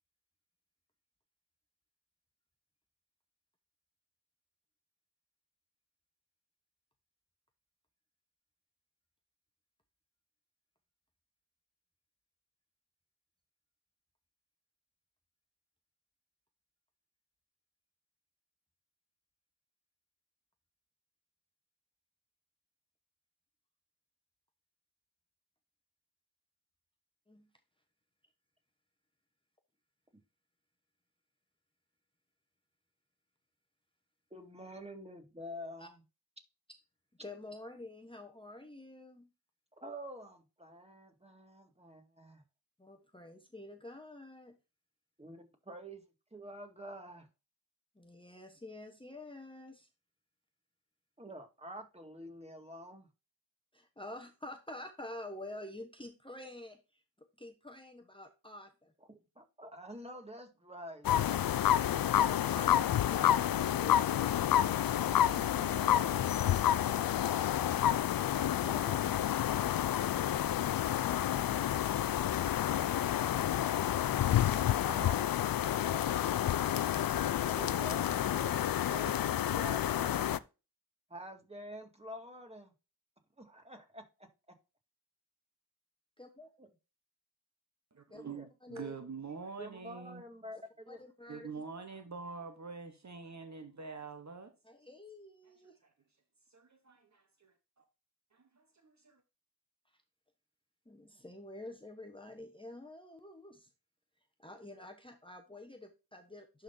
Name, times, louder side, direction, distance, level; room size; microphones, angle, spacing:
voice 1, 34.3-36.0 39.8-42.4 45.2-46.0 46.3-47.3 51.2-53.1 59.1-61.1 65.3-66.3 68.6-69.2 74.9-76.2 77.5-80.5 81.1-82.7 83.4-84.0 86.6-86.7 88.2-88.5 89.6-91.0, equal, 15° right, 2.1 m, -48 dB
voice 2, 37.2-39.3 42.8-44.6 47.9-49.9 53.7-58.9 86.2-86.5 88.1-88.3 88.6-89.0 90.9-91.6 94.6-95.8 100.9-103.7 104.4-106.6, left 1 dB, 15° left, 1.0 m, -49 dB
sound 1, 61.0-80.4, left 11 dB, 60° left, 0.5 m, -29 dB
voice 3, 88.1-90.2 91.3-94.5 95.8-95.9 96.5-97.8 98.3-99.2, right 5 dB, 45° right, 1.1 m, -46 dB
11.5 x 4.0 x 2.7 m
cardioid pair, 65°, 39 cm